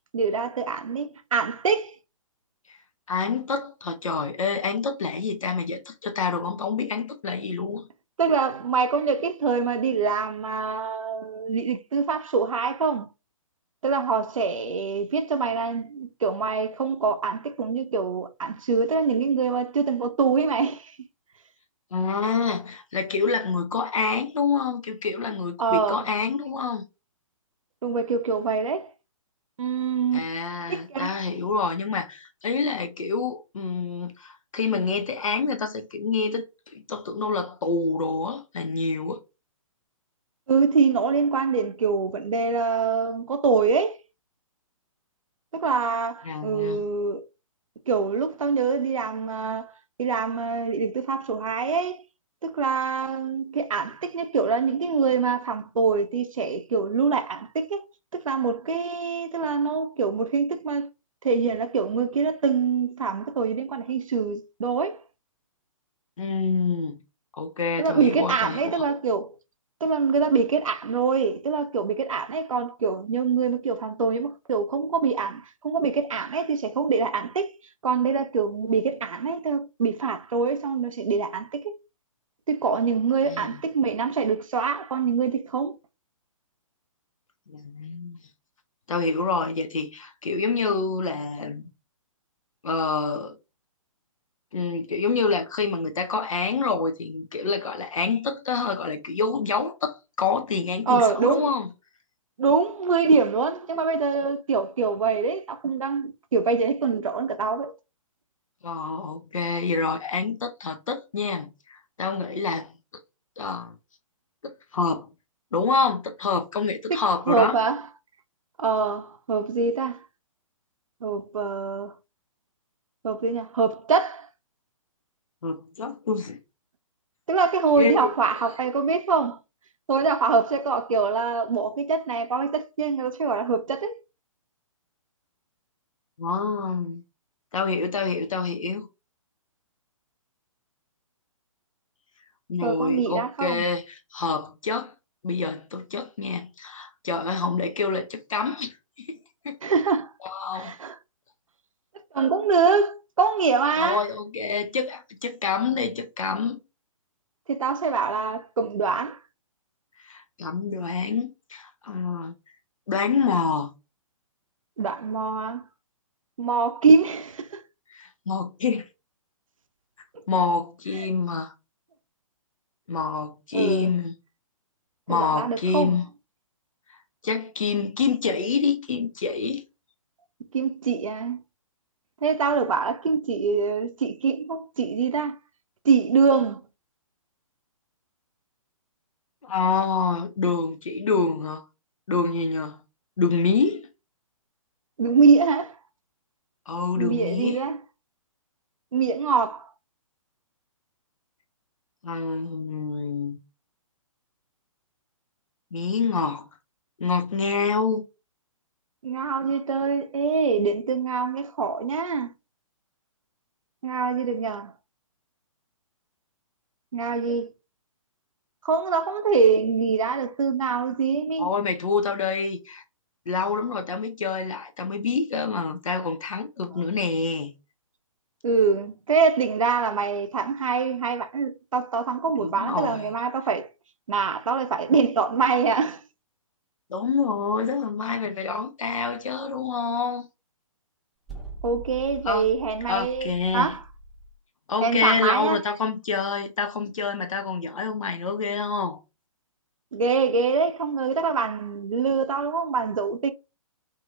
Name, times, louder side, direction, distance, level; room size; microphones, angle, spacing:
voice 1, 0.1-1.9 8.2-13.1 13.8-20.9 25.6-26.1 27.8-28.9 29.6-30.3 30.7-31.1 40.5-44.0 45.5-47.2 47.9-49.7 50.0-52.0 52.4-57.9 58.1-60.9 61.2-65.0 67.8-69.3 69.8-77.5 77.8-81.7 82.5-85.8 100.9-101.5 102.4-107.7 116.9-117.0 117.3-117.8 118.6-120.0 121.0-121.9 123.0-124.3 127.3-129.4 129.9-134.0 142.6-143.6 149.6-150.1 150.5-150.9 152.1-154.0 157.5-159.2 164.8-165.6 166.4-167.6 173.5-174.0 175.1-176.0 180.5-181.4 182.2-185.4 185.8-186.6 195.0-195.7 197.0-197.8 198.9-199.7 209.0-212.3 213.8-214.7 216.9-217.5 218.6-221.5 228.4-233.7 234.1-236.0 241.6-243.8 244.8-245.6 249.9-253.3, right 5 dB, 75° right, 0.5 m, -24 dB
voice 2, 3.1-7.9 21.9-26.9 30.1-36.4 36.7-39.2 46.2-46.8 66.2-67.0 67.4-68.8 83.3-83.6 87.5-88.2 88.9-91.6 92.6-93.4 94.5-101.7 108.6-112.8 113.4-113.8 114.7-115.1 115.5-117.6 125.4-126.4 127.8-128.1 136.2-137.0 137.5-138.9 142.5-144.9 145.2-149.1 149.4-149.6 150.2-150.7 153.8-156.6 160.0-162.3 162.9-163.7 167.9-168.8 170.3-171.5 172.9-174.1 175.1-176.0 177.2-179.6 189.4-191.6 192.1-192.8 193.2-193.9 196.7-197.6 202.0-203.4 205.7-206.5 207.0-208.0 221.4-222.8 223.3-227.5 232.4-233.1 236.9-240.3 242.3-242.5 242.9-243.7 244.7-249.0, left 4 dB, 75° left, 0.7 m, -27 dB
sound 1, 241.3-244.4, right 2 dB, ahead, 0.7 m, -41 dB
2.7 x 2.7 x 2.4 m
figure-of-eight pair, 125°, 17 cm